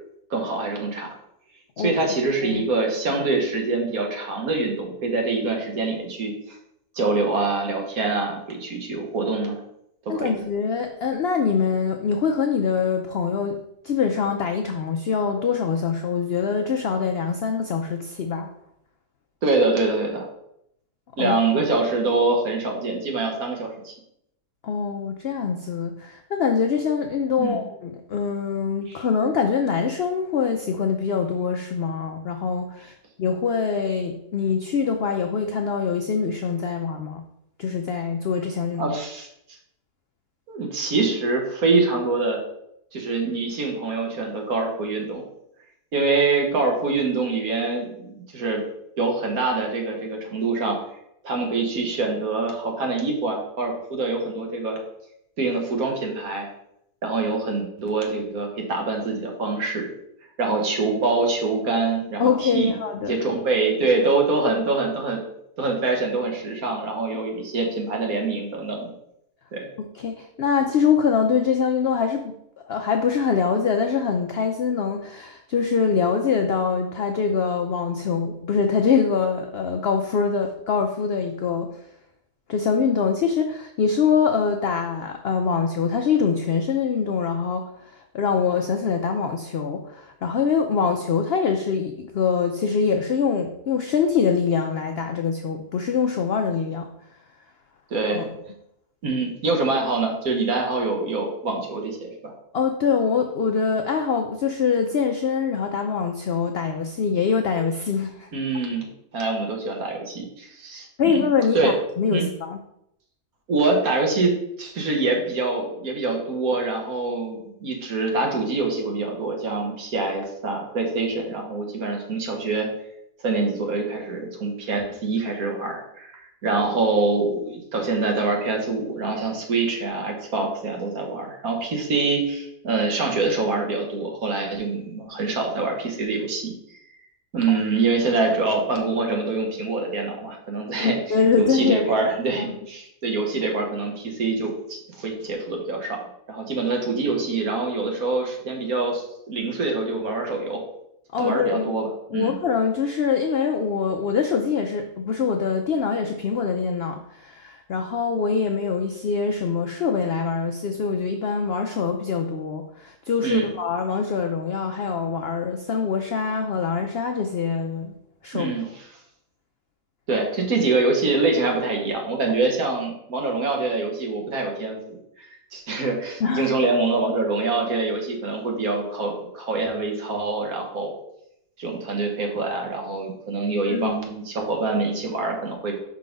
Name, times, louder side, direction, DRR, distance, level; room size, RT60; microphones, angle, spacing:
voice 1, 0.3-1.1 1.8-6.6 6.9-9.6 10.1-10.3 19.4-20.3 21.2-23.9 27.4-27.6 28.9-29.0 38.8-39.3 40.5-42.4 42.9-45.2 45.9-48.6 49.0-50.8 51.2-54.8 55.4-56.5 57.0-59.9 60.4-62.7 63.0-65.2 65.6-68.9 69.5-69.7 97.9-98.3 99.0-102.3 108.3-111.2 111.5-111.7 112.1-112.3 113.5-122.7 123.2-136.5 137.3-141.0 141.4-146.0 146.3-150.6 151.2-152.4 163.2-163.5 168.3-168.9 170.1-180.9 181.6-185.8, right 3 dB, 65° right, 1 dB, 1.7 m, -25 dB
voice 2, 10.1-13.6 13.8-18.5 21.2-21.7 24.6-32.9 33.2-37.2 37.6-39.0 62.2-63.1 69.8-72.3 72.7-81.7 82.5-96.9 98.1-98.2 102.5-108.3 111.0-112.6 137.5-137.6 140.8-141.8 142.3-142.6 151.1-151.8 152.1-168.0 168.2-168.5 176.2-176.5 183.6-183.9, left 6 dB, 70° left, 4 dB, 0.5 m, -24 dB
5.6 x 3.8 x 5.1 m, 0.77 s
omnidirectional pair, 1.6 m